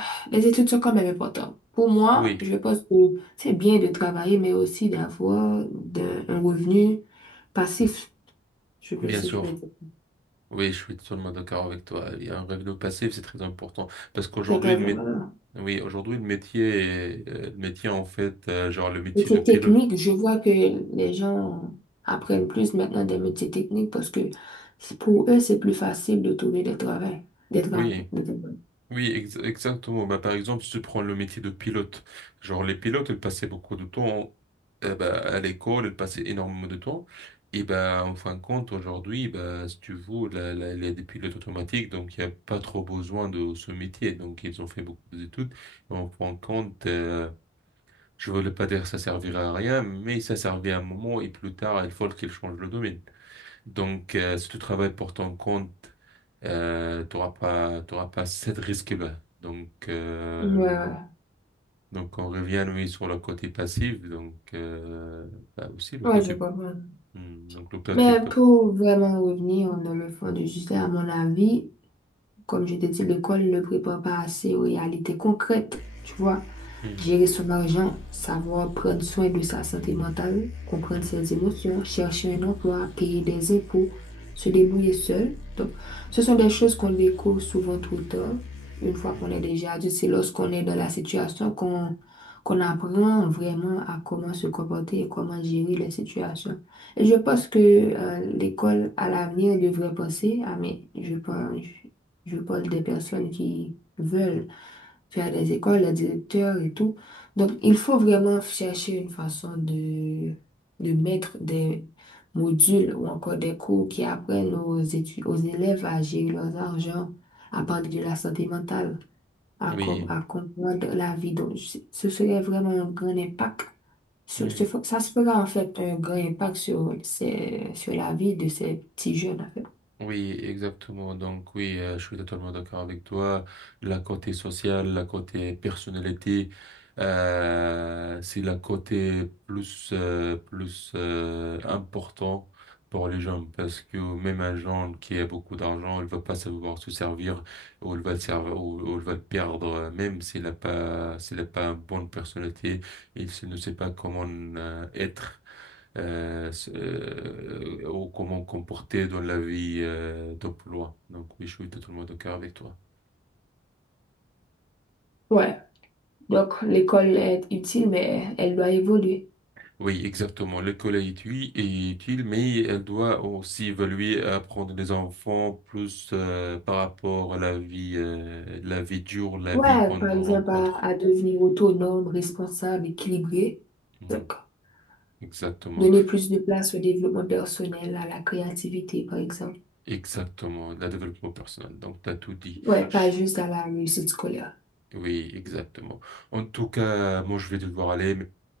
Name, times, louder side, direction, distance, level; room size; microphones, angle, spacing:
voice 1, 0.0-1.5 1.8-8.0 8.8-9.6 14.5-15.2 19.1-21.8 22.0-27.2 27.5-28.6 60.4-61.1 66.0-66.9 67.9-71.7 72.5-75.8 76.0-84.0 84.4-88.4 88.8-101.7 102.3-104.9 105.1-110.3 110.8-117.2 117.5-119.0 119.6-123.6 124.3-129.7 165.3-165.6 166.3-169.2 179.5-183.6 184.1-184.4 185.8-189.6 192.6-194.5, equal, 25° left, 0.5 m, -24 dB
voice 2, 9.0-9.5 10.5-15.0 15.5-19.1 19.5-19.7 27.7-28.0 28.9-34.3 34.8-47.3 48.2-55.7 56.4-60.8 61.9-66.1 67.1-68.0 76.8-77.1 80.9-81.1 89.1-89.3 104.4-104.5 119.7-120.1 124.4-124.6 130.0-162.7 169.6-180.6 184.0-184.2 185.2-185.8 189.9-192.6 192.9-193.1 194.9-198.2, right 2 dB, 55° right, 0.5 m, -30 dB
sound 1, 75.7-89.5, left 3 dB, 90° left, 0.7 m, -40 dB
2.2 x 2.1 x 2.8 m
head